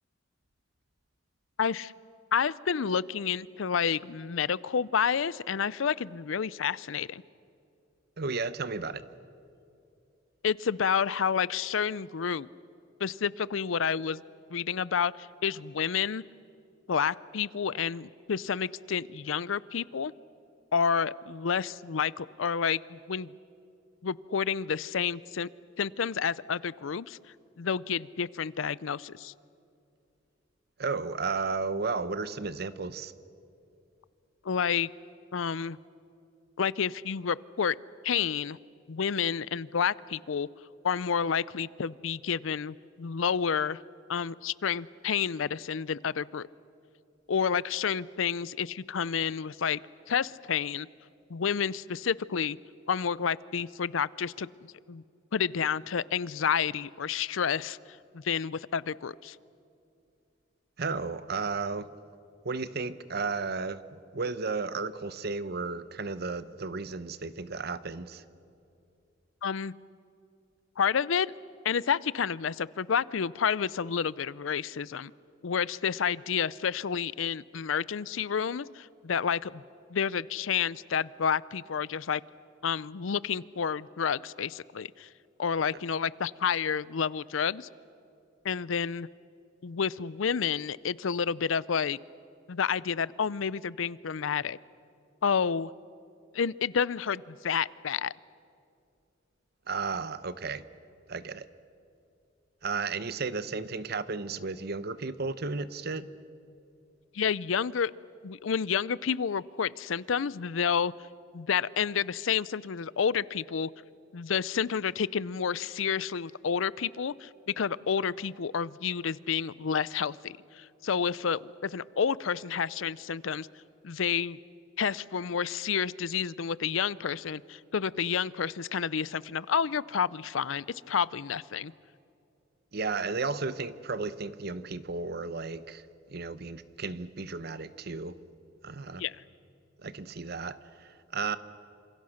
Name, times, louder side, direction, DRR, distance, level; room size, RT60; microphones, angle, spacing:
voice 1, 1.6-1.9 2.3-7.2 10.4-12.5 13.0-14.2 14.5-16.2 16.9-20.1 20.7-23.3 24.0-25.5 25.8-27.2 27.6-29.3 34.4-34.9 35.3-35.8 36.6-37.8 38.0-38.6 38.9-40.5 40.8-43.8 44.1-46.5 47.3-49.8 50.1-50.9 51.3-52.6 52.9-54.5 54.9-55.0 55.3-57.8 58.1-59.4 69.4-69.7 70.8-71.3 71.6-75.1 75.4-79.6 79.9-82.2 82.6-85.1 85.4-87.7 88.4-89.1 89.6-92.0 92.5-94.6 95.2-95.7 96.3-98.1 107.1-107.9 108.2-110.9 111.3-113.7 114.1-117.3 117.6-123.5 123.8-124.4 124.8-131.7 139.0-139.2, left 7 dB, 90° left, 20 dB, 0.5 m, -29 dB
voice 2, 8.2-9.0 30.8-33.1 60.8-61.9 62.4-68.2 99.7-100.6 101.1-101.5 102.6-106.1 132.7-135.8 136.1-138.2 138.6-139.0 139.8-141.4, right 4 dB, 55° right, 14 dB, 0.9 m, -33 dB
28.0 x 26.5 x 6.5 m, 2.6 s
head